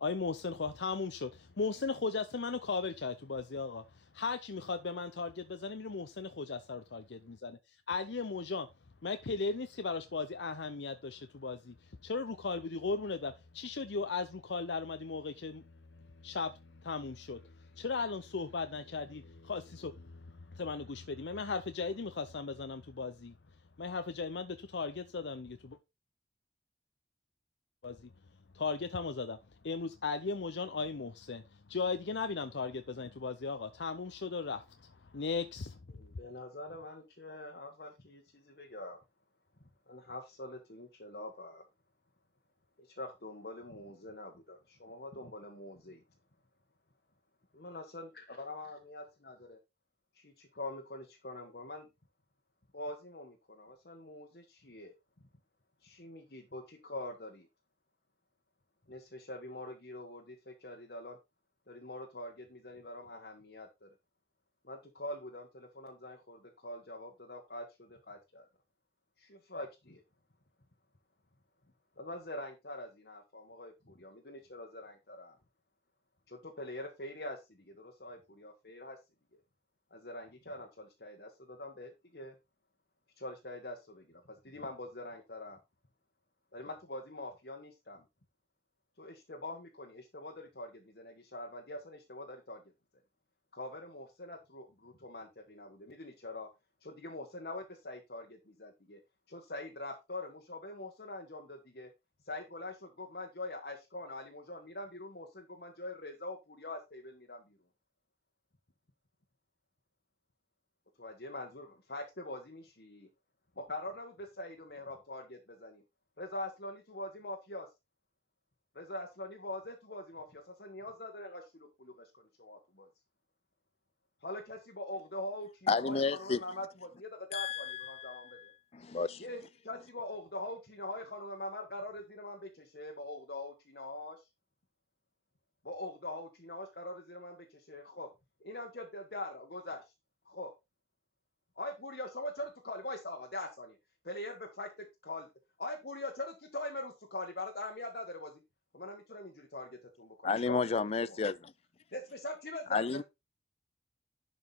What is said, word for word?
آی محسن خدا تموم شد. محسن خجسته منو کاور کرد تو بازی آقا. هر کی میخواد به من تارگت بزنه میره محسن خجسته رو تارگت میزنه. علی موجان من پلیر نیست که براش بازی اهمیت داشته تو بازی. چرا رو کال بودی قربونت برم؟ چی شدی و از رو کال در اومدی موقعی که شب تموم شد؟ چرا الان صحبت نکردی؟ خواستی صحبت منو گوش بدی؟ من من حرف جدیدی میخواستم بزنم تو بازی. من حرف جدید من به تو تارگت زدم دیگه تو بازی. تارگت همو زدم. امروز علی موجان آی محسن. جای دیگه نبینم تارگت بزنی تو بازی آقا. تموم شد و رفت. نکس. به نظر من که اول که یه چیزی بگم. من هفت ساله تو این کلابم. هیچ وقت دنبال موزه نبودم. شما با دنبال موزه اید. من اصلا برام اهمیتی نداره کی چی کار میکنه چی کار نمیکنه. من بازیمو میکنم. اصلا موزه چیه؟ چی میگید؟ با کی کار دارید؟ نصف شبی ما رو گیر آوردید فکر کردید الان دارید ما رو تارگت میزنید برام اهمیت داره. من تو کال بودم تلفنم زنگ خورده کال جواب دادم قطع شده قطع کردم. چه فکتیه؟ من زرنگتر از این حرفام آقای پوریا. میدونی چرا زرنگترم؟ چون تو پلیر فیری هستی دیگه. درسته آقای پوریا؟ فیر هستی دیگه. از زرنگی کردم چالش ته دست رو دادم بهت دیگه که چالش ته دست رو بگیرم. پس دیدی من با زرنگترم. ولی من تو بازی مافیا نیستم. تو اشتباه میکنی. اشتباه داری تارگت میزنی. اگه شهروندی اصلا اشتباه داری تارگت میزنی. کاور محسنت رو, رو تو منطقی نبوده. میدونی چرا؟ چون دیگه محسن نباید به سعید تارگت میزد دیگه. چون سعید رفتار مشابه محسن انجام داد دیگه. سعید بلند شد گفت من جای اشکان و علی موجان میرم بیرون. محسن گفت من جای رضا و پوریا از تیبل میرم بیرون. متوجه منظور فکت بازی میشی؟ ما قرار نبود به سعید و مهراب تارگت بزنیم. رضا اصلانی تو بازی مافیاست. رضا اصلانی واضح تو بازی مافیاست. اصلا نیاز نداره اینقدر شلوغ پلوغش کنی شما تو بازی. حالا کسی با عقده ها و کینه های محمد تو بازی یه دقیقه ده ثانیه به من زمان بده. باشه. یه کسی با عقده ها و کینه های خانم محمد قرار زیر من بکشه؟ با عقده ها و کینه هاش با عقده ها و کینه هاش قرار زیر من بکشه؟ خب اینم که در گذشت. خب آی پوریا شما چرا تو کالی وایس آقا ده ثانیه پلیر به فکت کال. آی پوریا چرا تو تایم روز تو کالی؟ برات اهمیت نداره بازی؟ خب منم میتونم اینجوری تارگتتون بکنم. علی موجان مرسی ازم. نصف شب چی بزنم؟ علی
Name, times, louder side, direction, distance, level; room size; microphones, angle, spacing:
voice 1, 0.0-8.7 9.0-23.3 23.8-25.8 27.8-28.1 28.5-29.4 29.6-31.4 31.7-35.8, left 4 dB, 75° left, 0.6 m, -37 dB
voice 2, 35.9-39.0 39.9-41.6 42.8-45.9 47.5-49.6 50.1-51.9 52.7-54.9 55.8-57.5 58.9-61.2 61.7-63.9 64.6-68.5 69.2-70.0 72.0-75.4 76.3-79.0 79.9-82.3 83.2-85.6 86.5-88.0 89.0-92.6 93.5-96.5 96.8-99.0 99.3-101.9 102.3-107.6 111.0-113.1 113.6-115.8 116.2-117.7 118.7-122.1 122.4-122.9 124.2-128.5 129.2-134.2 135.6-138.1 138.4-139.8 140.2-140.5 141.6-143.8 144.0-145.3 145.6-148.4 148.7-151.2 151.9-153.0, left 1 dB, 60° left, 1.4 m, -43 dB
voice 3, 125.7-126.4 127.3-128.4 128.7-129.2 150.2-151.5 152.7-153.0, left 4 dB, 35° left, 0.4 m, -32 dB
11.0 x 5.0 x 4.0 m
head